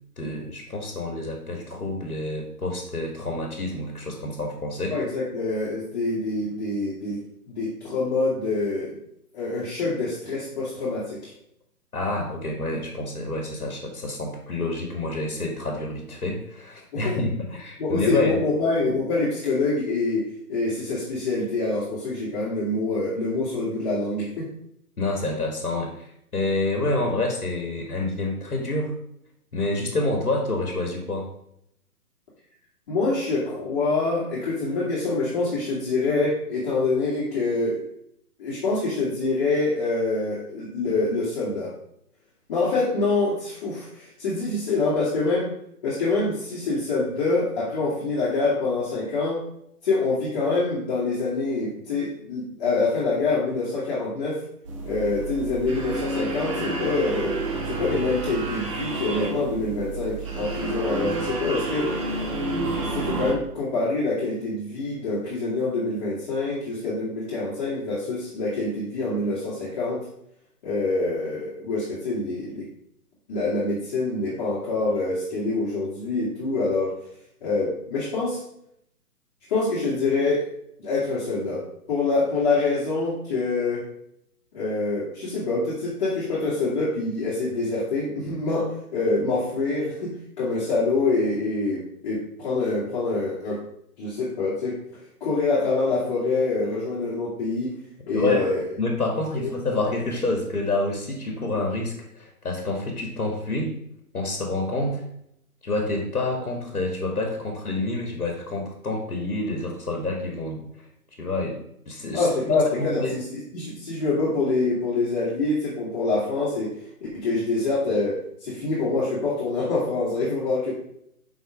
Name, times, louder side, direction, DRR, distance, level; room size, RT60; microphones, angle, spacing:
voice 1, 0.2-5.0 11.9-18.4 25.0-29.0 29.5-31.3 98.1-98.5 98.8-103.8 104.1-105.0 105.6-110.6 111.2-113.1, left 2 dB, 70° left, 1 dB, 1.9 m, -28 dB
voice 2, 4.9-9.0 9.3-11.2 16.9-17.2 17.8-24.5 32.9-37.8 38.4-41.7 42.5-45.5 45.8-49.4 49.8-54.4 54.8-57.4 57.7-62.0 62.9-70.1 70.6-72.7 73.3-76.9 77.4-78.4 79.5-80.5 80.8-83.9 84.5-93.6 94.0-94.8 95.2-97.7 98.1-98.6 99.4-99.5 112.1-116.8 117.1-120.7, left 3 dB, 30° left, -9 dB, 2.2 m, -25 dB
sound 1, 54.7-63.3, right 2 dB, 20° right, 0.9 m, -30 dB
6.0 x 5.5 x 4.9 m, 0.74 s
figure-of-eight pair, 135°, 46 cm